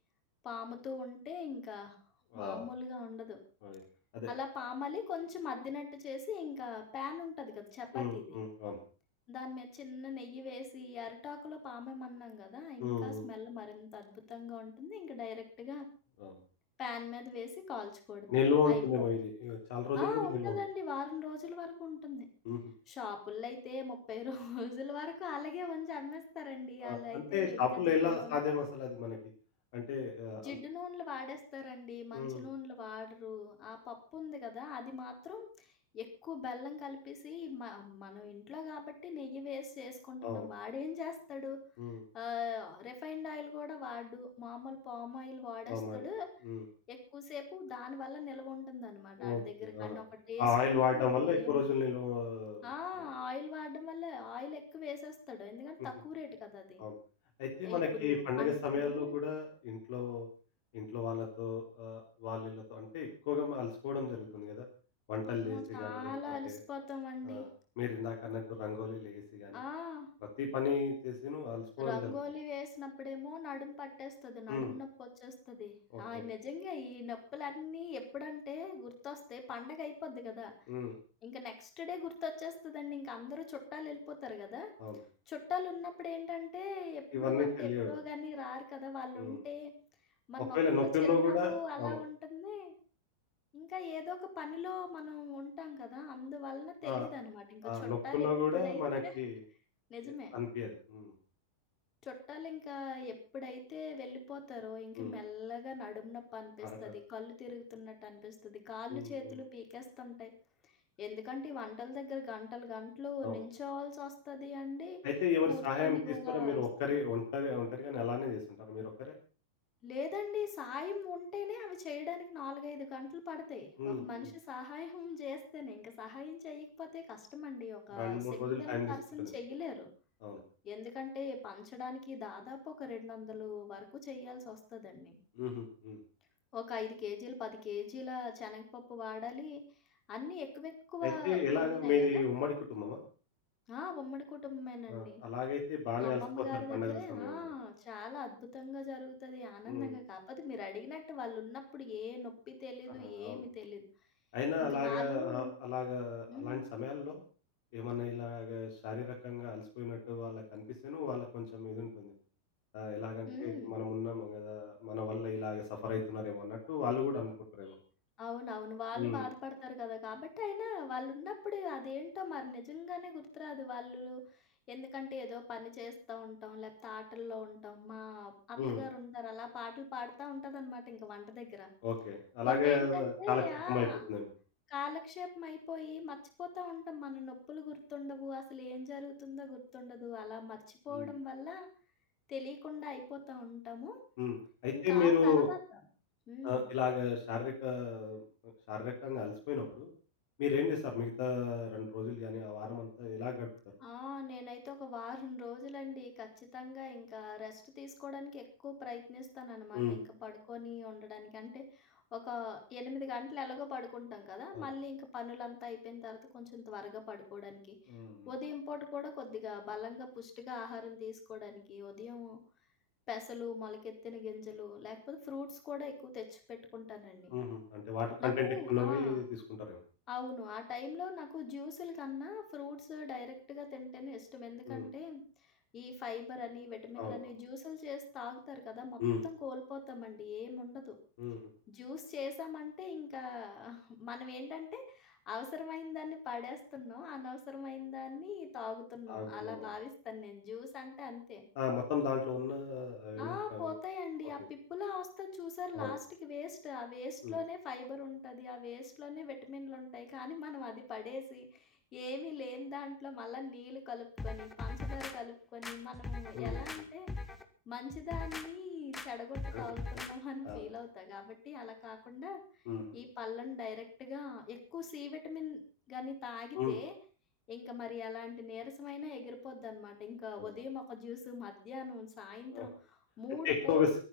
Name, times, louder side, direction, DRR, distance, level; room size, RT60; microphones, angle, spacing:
voice 1, 0.4-2.0 2.3-3.4 4.3-8.4 9.3-15.9 16.8-19.1 19.9-22.2 22.9-28.4 30.4-35.7 35.9-41.6 42.1-46.3 46.9-51.7 52.6-56.8 57.6-59.2 65.3-67.5 69.5-70.1 71.8-80.7 81.2-84.7 85.3-89.7 90.3-92.7 93.5-99.2 99.9-100.4 102.0-110.3 111.0-115.0 115.5-116.6 119.8-129.9 130.6-135.2 136.5-139.6 140.1-142.2 143.7-145.2 145.9-153.8 154.6-155.5 156.3-156.7 163.3-163.8 168.2-174.2 174.7-181.7 182.4-184.1 184.7-191.7 192.3-194.0 194.7-195.6 196.3-196.7 203.8-217.8 218.3-222.4 223.1-227.3 228.2-229.2 230.1-235.2 235.7-241.0 241.7-251.4 253.2-267.1 267.7-272.4 272.9-275.6 275.9-276.9 277.5-284.0, left 6 dB, 30° left, 4 dB, 4.7 m, -42 dB
voice 2, 2.3-2.6 3.6-3.8 4.1-4.3 7.9-8.8 12.8-13.2 16.2-16.4 18.3-20.6 22.5-22.6 26.8-29.2 29.7-30.6 32.1-32.4 40.2-40.5 41.8-42.0 45.7-46.0 46.4-46.6 49.2-50.0 50.4-52.7 56.8-57.0 57.4-60.3 60.7-64.7 65.1-66.1 66.4-66.6 67.3-67.5 67.8-69.6 70.4-72.1 74.5-74.7 75.9-76.2 80.7-80.9 84.8-85.0 87.1-87.9 89.2-89.4 90.5-92.0 96.8-97.1 97.6-99.4 100.3-101.1 105.0-105.1 106.6-106.9 108.9-109.1 113.2-113.4 115.0-116.0 116.3-119.1 123.8-124.3 128.0-128.9 129.2-129.3 130.2-130.4 135.4-136.0 141.0-143.0 144.9-147.5 149.7-149.9 153.0-153.4 154.3-157.2 157.7-162.1 162.7-167.8 168.9-169.3 178.6-178.8 181.8-184.3 190.9-191.1 194.2-194.4 194.6-195.5 196.4-198.2 198.7-199.9 200.4-203.5 209.7-210.0 214.5-214.7 217.9-218.3 227.3-229.2 229.6-229.8 234.7-234.9 237.0-237.3 239.0-239.2 241.2-241.4 249.1-249.7 251.6-253.7 255.7-255.9 257.2-257.4 266.3-266.6 269.5-269.6 270.4-270.7 272.7-273.0 276.5-276.8 280.4-280.5 282.5-282.7 283.4-284.0, left 6 dB, 50° left, 1 dB, 3.5 m, -34 dB
sound 1, 264.2-265.1 265.6-266.8 267.1-267.4 267.9-268.5 268.9-269.1 269.3-270.1 270.5-270.6, left 3 dB, 15° left, 2.2 m, -40 dB
23.5 x 9.6 x 5.7 m, 0.37 s
figure-of-eight pair, 90°, 0 cm